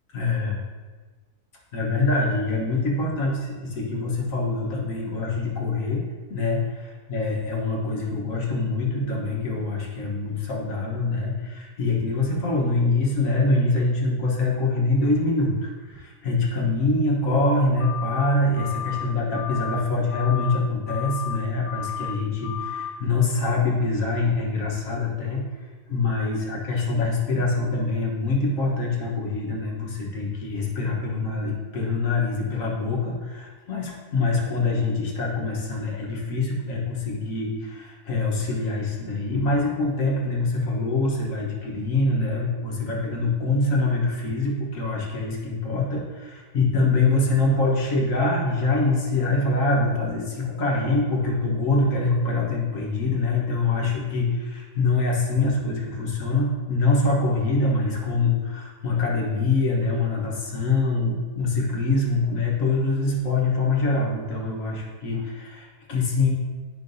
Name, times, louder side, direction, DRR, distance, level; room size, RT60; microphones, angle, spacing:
voice 1, 0.1-0.6 1.7-25.4 25.9-66.3, left 3 dB, 60° left, -3 dB, 1.5 m, -24 dB
sound 1, 17.8-18.3 18.6-19.0 19.3-19.8 20.1-20.6 20.9-21.4 21.6-22.1 22.4-22.9, left 9 dB, 20° left, 1.0 m, -33 dB
9.2 x 5.7 x 2.6 m, 1.4 s
omnidirectional pair, 1.7 m